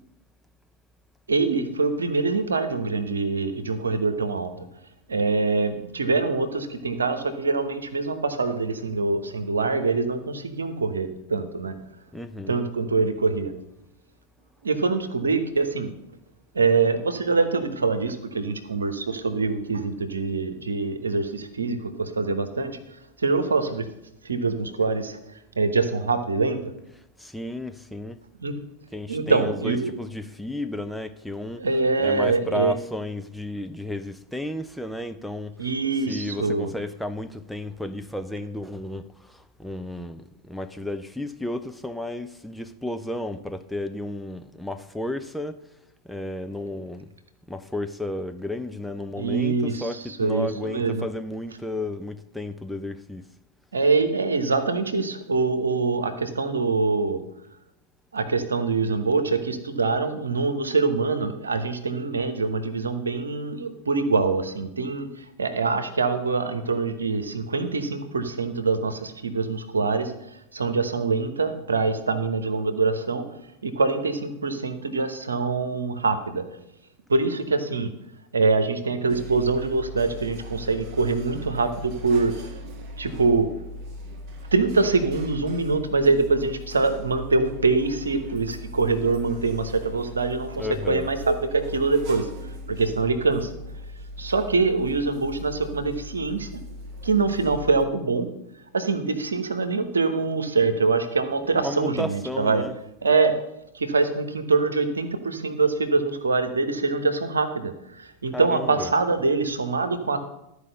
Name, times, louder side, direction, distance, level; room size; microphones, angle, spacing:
voice 1, 1.3-4.5 5.1-11.7 12.5-13.5 14.6-15.9 16.5-22.8 23.2-23.9 24.2-26.6 28.4-28.6 29.1-29.9 31.6-32.7 35.6-36.7 49.1-51.0 53.7-57.2 58.1-70.1 70.5-73.2 73.6-76.4 77.1-77.9 78.3-82.3 83.0-83.5 84.5-92.3 92.7-93.5 94.2-96.5 97.0-98.3 98.7-102.7 103.0-103.4 103.7-110.2, right 4 dB, 75° right, 1.0 m, -24 dB
voice 2, 12.1-12.6 26.9-28.2 28.9-35.7 36.1-45.6 46.0-47.1 47.5-53.3 90.5-91.2 101.4-102.8 108.3-109.0, left 1 dB, ahead, 0.5 m, -33 dB
sound 1, 79.1-97.8, left 1 dB, 35° right, 1.4 m, -39 dB
12.5 x 4.9 x 6.7 m
figure-of-eight pair, 90°, 0 cm